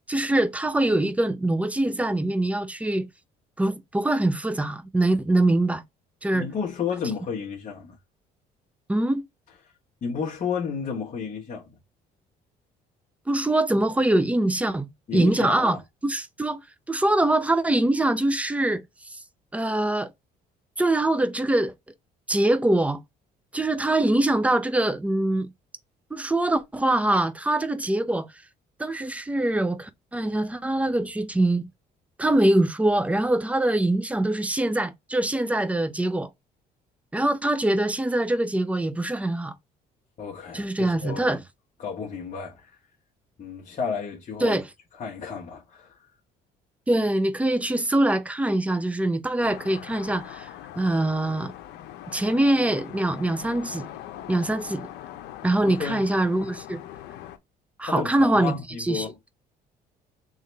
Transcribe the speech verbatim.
就是它会有一个逻辑在里面，你要去不不会很复杂，能能明白，就是你不说怎么会影响呢？嗯，你不说你怎么会影响呢？不说怎么会有印象影响啊？影响啊，不说不说的话，它的影响就是呃最后的这个结果，就是它影响到这个嗯不说的话哈，它这个结果当时是我看一下它那个剧情，它没有说，然后它的影响都是现在，就是现在的结果。然后他觉得现在这个结果也不是很好，OK，就是这样子。他我搞不明白。嗯，下来有机会我对去看一看吧。对，你可以去搜来看一下，就是你大概可以看一下，呃，前面两两三集，两三集，然后你 OK，看一下，如果是它很好看的话，你可长吗？以继续。一部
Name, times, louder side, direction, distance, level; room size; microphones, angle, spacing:
voice 1, 0.1-3.1 3.6-5.8 6.2-6.5 8.9-9.2 13.3-15.8 16.0-16.6 16.9-18.8 19.1-19.2 19.5-20.1 20.8-21.7 22.3-23.0 23.5-25.5 26.1-28.3 28.8-31.7 32.2-36.3 37.1-39.5 40.5-41.4 44.4-44.6 46.9-50.5 50.8-51.5 52.1-53.9 54.3-54.9 55.4-56.8 57.8-58.5 58.8-59.1, right 1 dB, 10° right, 0.5 m, -23 dB
voice 2, 6.3-8.0 10.0-11.8 15.1-15.8 40.2-41.4 41.8-42.7 43.4-44.6 44.9-46.0 55.7-56.0 57.8-59.1, left 6 dB, 45° left, 1.1 m, -32 dB
sound 1, 49.4-57.4, left 12 dB, 90° left, 0.7 m, -41 dB
3.7 x 3.1 x 3.3 m
cardioid pair, 110°, 17 cm